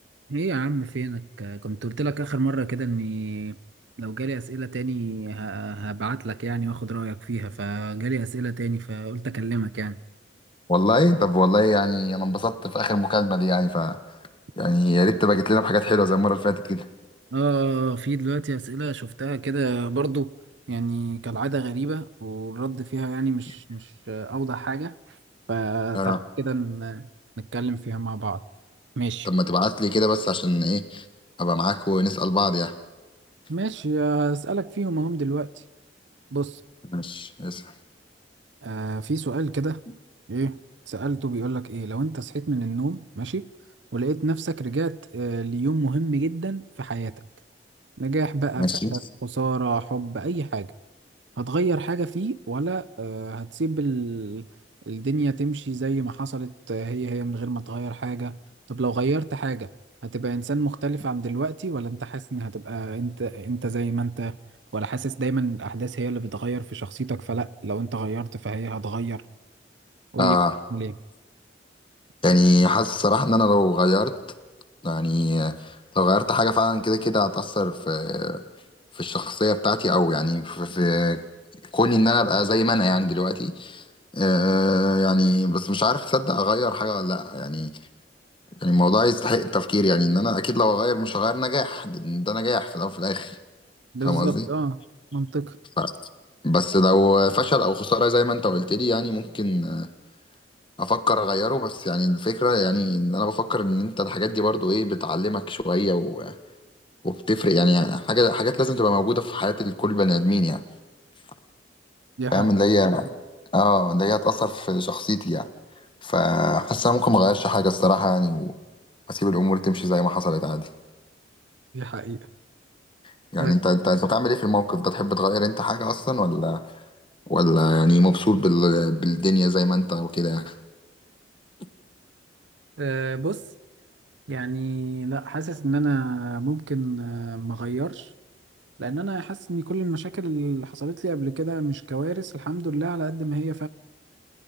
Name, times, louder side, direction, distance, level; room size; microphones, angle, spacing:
voice 1, 0.3-3.6 4.0-10.0 17.3-20.3 20.7-24.9 25.5-27.1 27.4-28.4 29.0-29.3 33.5-35.5 36.3-36.6 38.6-39.8 40.3-40.6 40.9-43.5 43.9-47.2 48.0-50.7 51.4-54.5 54.9-58.4 58.7-59.7 60.0-64.4 64.7-69.2 70.1-70.4 70.7-70.9 93.9-94.8 95.1-95.6 112.2-112.5 121.7-122.2 123.4-123.5 132.8-133.4 134.3-138.1 138.8-143.7, right 3 dB, 85° right, 0.7 m, -28 dB
voice 2, 10.7-14.0 14.6-16.8 25.9-26.2 29.2-31.0 31.4-32.7 36.9-37.6 48.6-49.0 70.2-70.5 72.2-74.1 74.8-78.4 78.9-81.2 81.7-83.8 84.1-87.7 88.6-93.4 94.0-94.5 95.8-95.9 96.4-99.9 100.8-106.3 107.0-110.6 112.3-113.1 113.5-115.5 116.0-118.5 119.1-120.7 123.3-126.6 127.3-130.5, left 1 dB, 30° left, 1.3 m, -22 dB
28.5 x 20.0 x 5.3 m
head